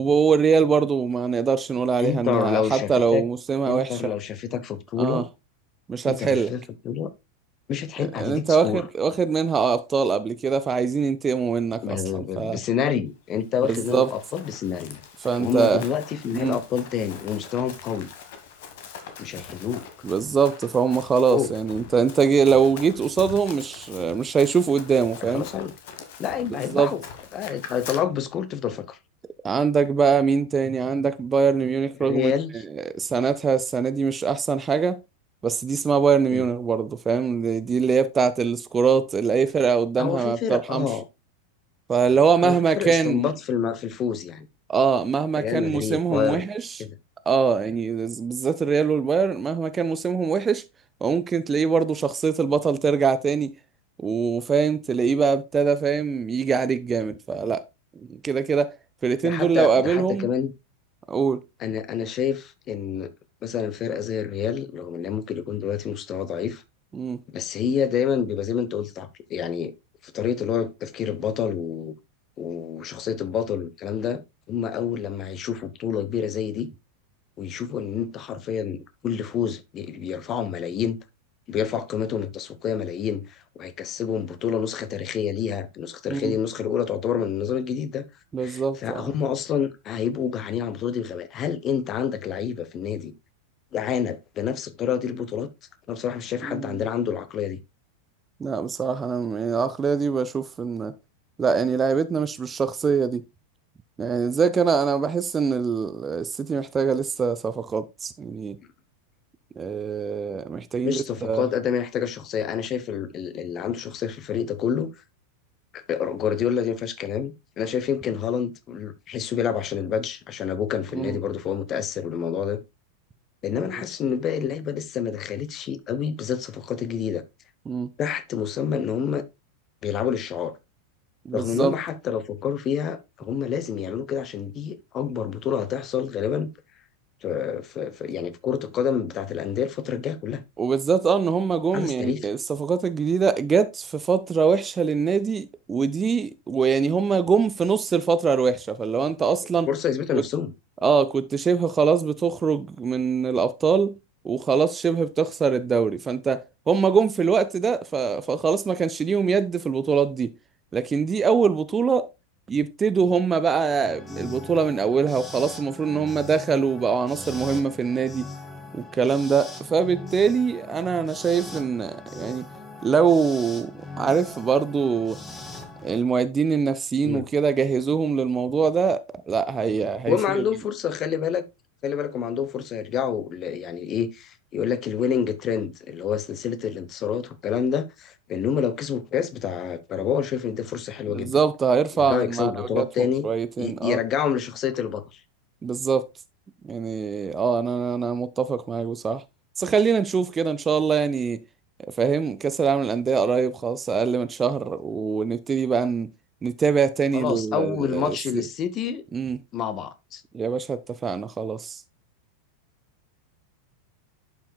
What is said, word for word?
والريال برضو ما نقدرش نقول عليها انتر ان لو حتى لو شافتك موسمها انتر وحشة. لو شافتك في بطولة اه مش انتر لو شافتك في هتحلك. بطولة مش هتحل، هتديك انت واخد سكور واخد منها ابطال قبل كده، فعايزين ينتقموا منك اصلا. ف ب- بسيناريو. انت واخد منهم بالظبط. ابطال بسيناريو، وهم فانت دلوقتي في نهائي مم. الابطال تاني ومستواهم قوي، مش هيحلوك. بالظبط، فهم خلاص اوه يعني. انت انت جي لو جيت قصادهم مش مش هيشوفوا قدامه، فاهم؟ خلاص عليك. لا يبقى هيذبحوك، بالظبط. هيطلعوك بسكور تفضل فاكره. عندك بقى مين تاني؟ عندك بايرن ميونخ، رغم ان ريال سنتها السنة دي مش احسن حاجة، بس دي اسمها بايرن مم. ميونخ برضه، فاهم؟ دي دي اللي هي بتاعت السكورات اللي اي فرقة هو قدامها في ما فرق بترحمش. اه فاللي هو هو في مهما فرق استنباط كان في الم... في الفوز يعني، اه مهما ريال كان مدريد موسمهم بايرن وحش، كده. اه يعني بالذات الريال والبايرن، مهما كان موسمهم وحش وممكن تلاقيه برضه شخصية البطل ترجع تاني، وفاهم تلاقيه بقى ابتدى فاهم يجي عليك جامد. فلا، كده كده ده الفرقتين دول لو حتى ده حتى قابلهم كمان اقول انا انا شايف ان مثلا فرقه زي الريال رغم انها ممكن يكون دلوقتي مستوى ضعيف، مم. بس هي دايما بيبقى زي ما انت قلت عقل- يعني في طريقه اللي هو تفكير البطل و... وشخصيه البطل والكلام ده. هم اول لما هيشوفوا بطوله كبيره زي دي ويشوفوا ان انت حرفيا كل فوز بي- بيرفعوا ملايين، بيرفع قيمتهم التسويقيه ملايين، وهيكسبهم بطوله نسخه تاريخيه ليها. النسخه التاريخيه دي مم. النسخه الاولى تعتبر من النظام الجديد ده. بالظبط اه فهم اصلا هيبقوا جعانين على البطوله دي بغباء. هل انت عندك لعيبه في النادي جعانه بنفس الطريقه دي البطولات؟ انا بصراحه مش شايف حد مم. عندنا عنده العقليه دي. لا بصراحة أنا يعني العقلية دي بشوف إن لا، يعني لعيبتنا مش بالشخصية دي. يعني زي كده أنا بحس إن ال- السيتي محتاجة لسه صفقات يعني. آه، محتاجين مش صفقات لسه. قد ما هي محتاجه الشخصيه. انا شايف ال- ال- اللي عنده شخصيه في الفريق ده كله جوارديولا، دي ما فيهاش كلام. انا شايف يمكن هالاند حسه بيلعب عشان البادج، عشان ابوه كان في النادي مم. برضه فهو متاثر بالموضوع ده. انما انا حاسس ان باقي اللعيبه لسه ما دخلتش قوي، بالذات الصفقات الجديده، مم. تحت مسمى ان هم بيلعبوا للشعار. رغم ان هم بالظبط. حتى لو فكروا فيها هم لازم يعملوا كده عشان دي اكبر بطوله هتحصل غالبا في, في, في يعني في كره القدم بتاعت الانديه الفتره الجايه كلها. وبالذات اه ان هم جم حدث يعني تاريخي. الصفقات الجديدة جت في فترة وحشة للنادي، ودي ويعني هم جم في نص الفترة الوحشة، فاللي هو انت اصلا فرصه يثبتوا كنت نفسهم. اه كنت شبه خلاص بتخرج من الابطال، وخلاص شبه بتخسر الدوري، فانت هم جم في الوقت ده، ف... فخلاص ما كانش ليهم يد في البطولات دي. لكن دي اول بطولة يبتدوا هم بقى البطولة من اولها، وخلاص المفروض ان هم دخلوا وبقوا عناصر مهمة في النادي والكلام ده. فبالتالي انا انا شايف ان يعني لو عارف برضو المعدين النفسيين مم. وكده جهزوهم للموضوع ده، لا هي وهم هيفرق عندهم جدا. فرصه، خلي بالك خلي بالك هم عندهم فرصه يرجعوا ل- يعني ايه، يقول لك الويننج ترند اللي هو سلسله الانتصارات والكلام ده. ان هم لو كسبوا الكاس بتاع كاراباو شايف ان دي فرصه حلوه جدا. بالظبط، هيرفع يرجعوا من يكسبوا بطولات معنوياتهم تاني، ي- شويتين اه. يرجعهم لشخصيه البطل. بالظبط يعني. اه انا انا متفق معاك بصراحة، بس خلينا نشوف كده ان شاء الله يعني. فاهم كأس العالم للأندية قريب خلاص، اقل من شهر، ونبتدي بقى ن- نتابع تاني خلاص ال اول ماتش الس- للسيتي مم. مع بعض. يا باشا اتفقنا خلاص.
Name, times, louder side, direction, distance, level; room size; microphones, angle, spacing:
voice 1, 0.0-4.1 5.0-5.2 5.9-6.5 8.2-12.6 13.7-14.1 15.2-15.8 16.3-16.6 20.0-25.5 26.7-26.9 29.4-32.3 32.7-35.0 35.4-40.9 41.9-43.3 44.7-46.6 47.3-50.6 51.0-53.5 54.0-57.6 58.1-58.7 59.0-60.3 61.1-61.4 66.9-67.2 86.1-86.4 88.3-89.1 96.5-96.8 98.4-100.9 101.4-103.2 104.0-108.6 109.6-111.5 120.9-121.2 127.7-127.9 131.3-131.7 140.6-149.7 150.1-150.2 150.8-154.0 154.2-156.4 156.7-160.3 160.7-162.1 162.5-168.3 168.7-172.5 172.8-175.2 175.8-180.4 191.1-194.0 195.6-196.1 196.6-199.2 199.6-201.4 202.0-206.1 206.4-208.4 209.1-209.4 210.3-211.8, right 6 dB, 20° right, 0.5 m, -23 dB
voice 2, 2.0-3.2 3.7-5.3 6.0-7.1 7.7-8.8 11.8-15.0 15.4-18.1 19.2-19.8 21.3-21.5 25.2-25.7 26.2-27.0 27.3-29.0 32.0-32.6 36.3-36.4 40.0-41.0 42.4-44.5 45.3-46.4 46.8-47.0 59.2-60.5 61.6-63.1 63.4-66.6 67.3-69.7 70.0-71.9 72.4-74.2 74.5-76.7 77.4-81.0 81.5-88.0 88.4-93.1 93.7-95.5 95.9-97.6 110.8-114.9 115.7-122.6 123.4-127.2 128.0-129.2 129.8-130.6 131.3-136.5 137.2-140.4 141.7-142.3 149.7-150.5 177.0-177.2 180.1-181.4 181.8-191.4 192.0-193.3 193.6-195.2 207.1-209.0 209.5-210.2, left 8 dB, 30° left, 0.8 m, -28 dB
Run, 13.4-28.0, left 7 dB, 50° left, 1.3 m, -42 dB
sound 1, 163.8-176.0, left 2 dB, 15° left, 1.5 m, -40 dB
11.0 x 5.6 x 2.2 m
figure-of-eight pair, 90°, 0 cm